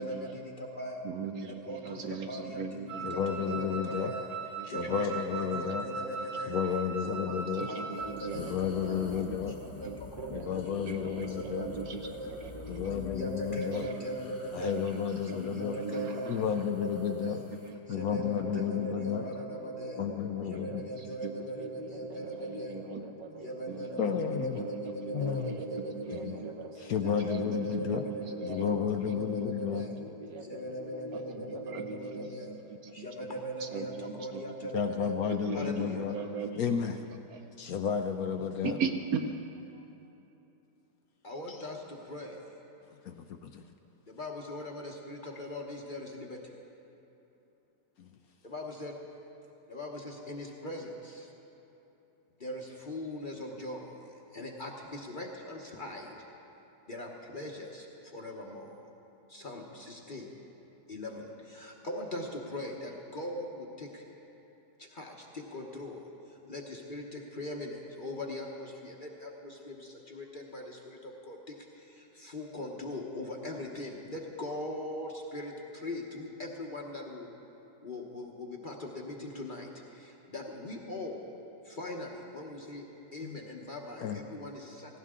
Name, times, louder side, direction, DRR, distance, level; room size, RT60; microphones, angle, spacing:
voice 1, 0.0-1.0 1.4-4.3 4.6-6.6 7.1-9.1 9.7-10.8 11.2-12.3 12.9-14.8 15.3-17.4 17.9-20.0 20.5-22.8 23.4-26.4 27.0-29.9 30.4-32.5 32.9-35.2 35.5-36.1 39.7-39.8 41.2-42.4 44.1-46.6 48.4-49.0 49.7-51.3 52.4-56.2 56.9-58.9 59.3-60.3 60.9-64.0 64.8-77.3 77.8-81.2 81.6-82.8 83.1-85.0, equal, 35° left, 0 dB, 1.0 m, -40 dB
voice 2, 1.0-3.1 3.4-3.5 4.6-4.7 6.0-6.2 7.6-8.4 9.2-9.4 9.8-10.0 10.9-12.0 13.7-14.2 14.6-14.8 15.3-16.2 17.5-18.0 18.5-18.6 20.5-21.4 22.4-23.0 23.7-24.1 24.6-25.6 26.1-26.5 27.0-28.7 29.6-29.7 31.3-32.6 32.8-33.1 33.6-34.5 35.3-36.9 37.3-37.4 38.6-39.3, right 5 dB, 65° right, 6 dB, 1.0 m, -39 dB
Wind instrument woodwind instrument, 2.9-8.2, right 5 dB, 45° right, 1.6 m, -39 dB
voice 3, 3.0-4.1 4.7-5.8 6.5-7.7 8.3-9.6 10.3-11.7 12.7-13.9 14.5-15.8 16.3-17.4 17.9-19.3 20.0-20.8 24.0-24.6 25.1-25.5 26.2-26.4 26.9-28.0 28.4-29.9 34.7-36.2 36.5-37.0 37.6-38.8 41.5-41.6 43.0-43.6 48.0-48.1 83.2-83.4 84.0-84.2, left 8 dB, 70° left, 7 dB, 0.9 m, -32 dB
voice 4, 7.6-9.8 10.2-12.9 18.3-20.8 21.4-24.7 25.2-29.2 29.7-32.3, right 2 dB, 80° right, 3 dB, 1.9 m, -46 dB
sound 1, 7.9-17.7, left 2 dB, 15° left, 0.6 m, -49 dB
18.5 x 16.0 x 3.7 m, 3.0 s
omnidirectional pair, 1.9 m